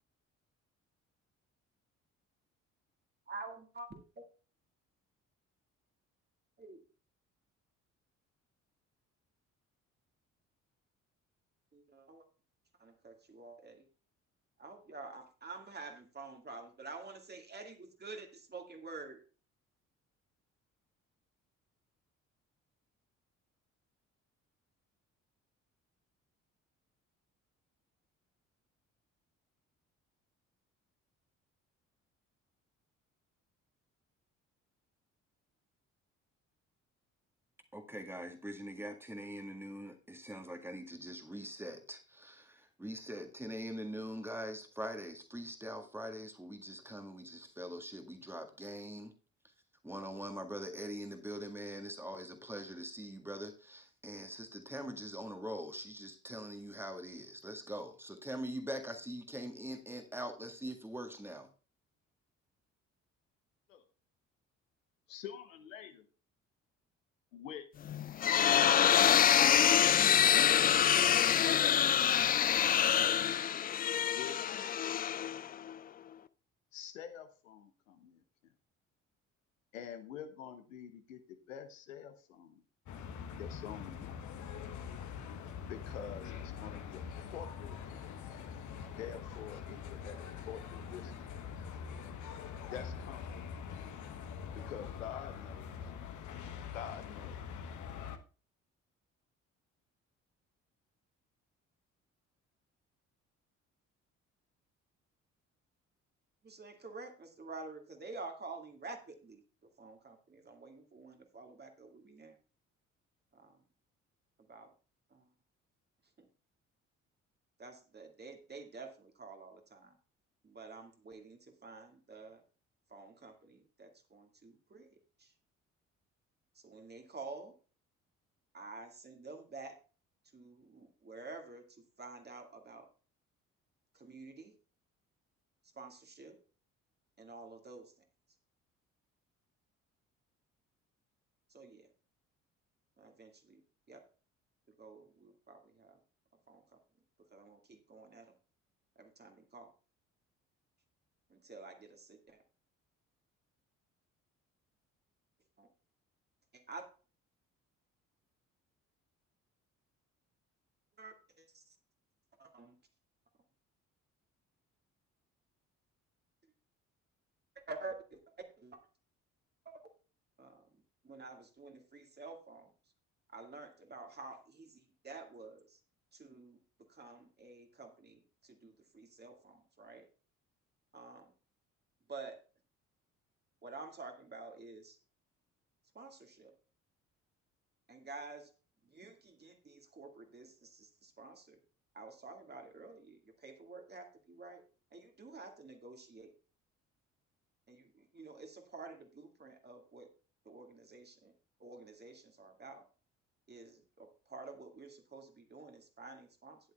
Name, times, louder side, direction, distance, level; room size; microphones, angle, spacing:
voice 1, 3.3-4.2 6.6-6.8 11.7-12.3 12.8-13.9 14.6-19.2 106.4-109.4 109.8-112.4 113.3-113.6 114.5-114.7 115.1-115.3 116.2-116.3 117.6-120.0 120.4-122.4 122.9-125.3 126.6-127.5 128.5-129.8 130.3-131.7 132.0-132.9 133.9-134.6 135.8-136.4 137.2-137.9 141.5-141.9 143.0-143.6 143.9-144.0 144.8-146.0 146.5-146.8 147.3-148.3 149.0-149.7 151.3-152.4 155.6-155.7 156.5-156.9 161.0-161.8 162.4-162.8 167.7-168.2 168.6-168.8 169.7-169.9 170.4-170.7 171.0-172.7 173.3-175.8 176.1-176.6 176.9-180.1 180.9-181.3 182.1-182.4 183.6-185.0 185.9-186.5 187.9-188.5 188.8-191.6 191.9-194.6 194.9-196.3 197.7-200.1 200.5-201.3 201.6-202.8 203.5-206.6, right 3 dB, 25° right, 2.1 m, -49 dB
voice 2, 37.7-49.1 49.4-49.5 49.8-61.5, equal, 5° right, 1.8 m, -43 dB
voice 3, 65.1-66.0 67.3-67.6 68.4-69.0 71.4-72.5 73.1-73.4 74.1-74.9 76.7-78.2 79.7-82.6 83.4-84.2 85.7-88.1 89.0-91.4 92.7-93.3 94.5-95.9 96.5-97.4, left 9 dB, 75° left, 1.1 m, -47 dB
sound 1, 67.9-75.7, left 9 dB, 25° left, 0.4 m, -26 dB
Field Recording Downtown São Paulo, 82.9-98.2, left 7 dB, 50° left, 1.2 m, -44 dB
14.0 x 10.5 x 2.4 m
figure-of-eight pair, 50°, 39 cm